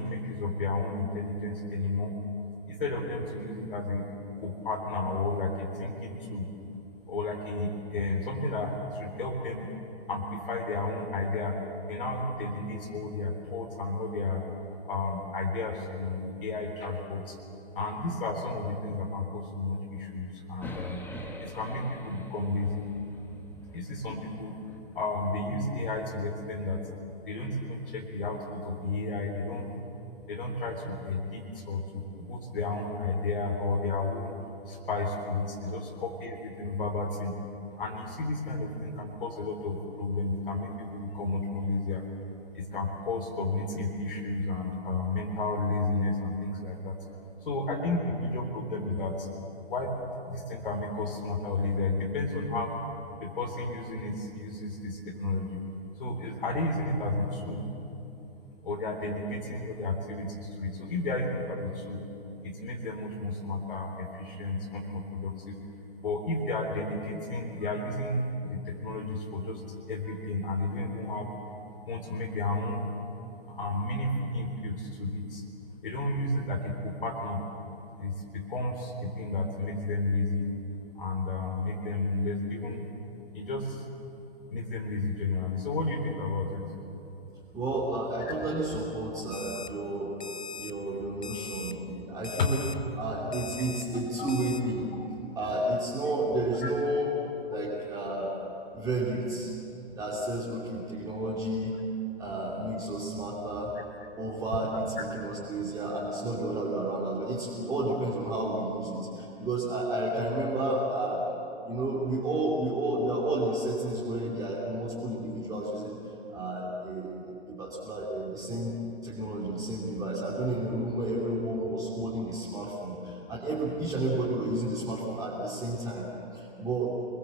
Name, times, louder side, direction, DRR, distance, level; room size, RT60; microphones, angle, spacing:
voice 1, 0.0-2.1 2.7-4.0 4.4-6.5 7.1-9.7 10.1-11.6 11.9-14.4 14.8-17.4 17.7-21.0 21.4-22.9 23.7-24.6 24.9-26.8 27.2-29.7 30.3-34.4 34.7-37.3 37.7-42.0 42.5-47.0 47.4-49.3 49.7-49.9 50.3-52.7 53.2-55.6 56.0-57.6 58.6-62.0 62.4-65.6 66.0-69.6 69.9-71.3 71.8-72.9 73.5-75.4 75.8-77.4 78.0-80.4 80.9-82.8 83.3-83.8 84.5-86.6 92.4-92.6 94.2-94.3 96.6-96.7, left 2 dB, 55° left, 1 dB, 3.9 m, -32 dB
sound 1, 20.6-24.8, left 1 dB, 5° left, 1.7 m, -45 dB
voice 2, 87.5-90.2 90.6-92.6 93.0-94.9 95.4-97.2 97.5-98.4 98.7-99.5 99.9-101.7 102.2-103.7 104.2-111.3 111.6-118.7 119.0-126.1 126.3-127.0, right 1 dB, 10° right, -6 dB, 2.8 m, -31 dB
Alarm, 89.3-89.7 90.2-90.7 91.2-91.7 92.2-92.7 93.3-93.8 94.3-94.6, left 4 dB, 80° left, 1.3 m, -40 dB
27.5 x 21.5 x 7.8 m, 2.9 s
figure-of-eight pair, 120°, 32 cm